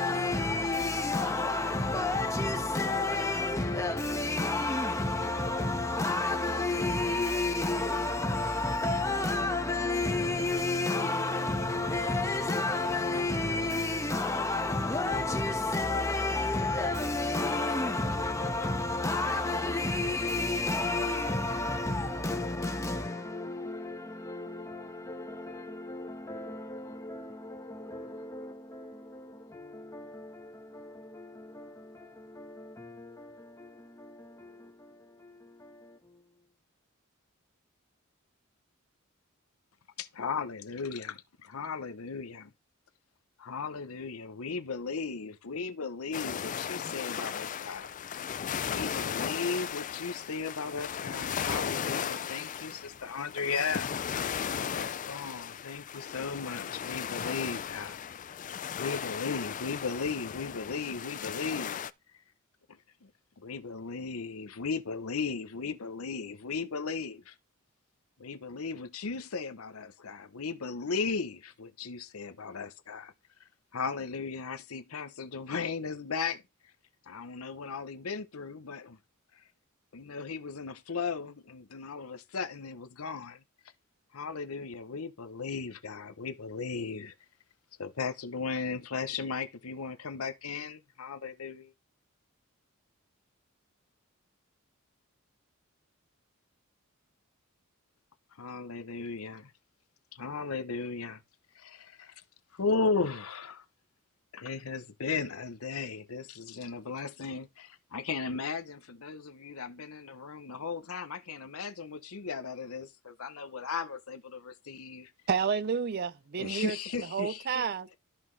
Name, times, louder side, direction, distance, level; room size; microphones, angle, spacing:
voice 1, 0.0-36.2, left 2 dB, 15° left, 1.4 m, -31 dB
voice 2, 40.0-42.5 43.4-47.9 48.7-53.9 54.5-58.0 58.8-61.9 62.7-63.1 63.4-67.3 68.2-73.1 73.7-76.4 77.1-79.0 79.9-83.4 84.1-87.1 87.8-91.7 98.4-99.5 100.1-101.2 101.5-102.1 102.5-103.6 104.3-115.1 116.4-117.5, left 5 dB, 85° left, 0.8 m, -36 dB
sound 1, 46.1-61.9, left 8 dB, 35° left, 0.4 m, -36 dB
voice 3, 115.3-116.8 117.1-117.9, right 6 dB, 50° right, 0.5 m, -30 dB
13.0 x 5.7 x 3.2 m
head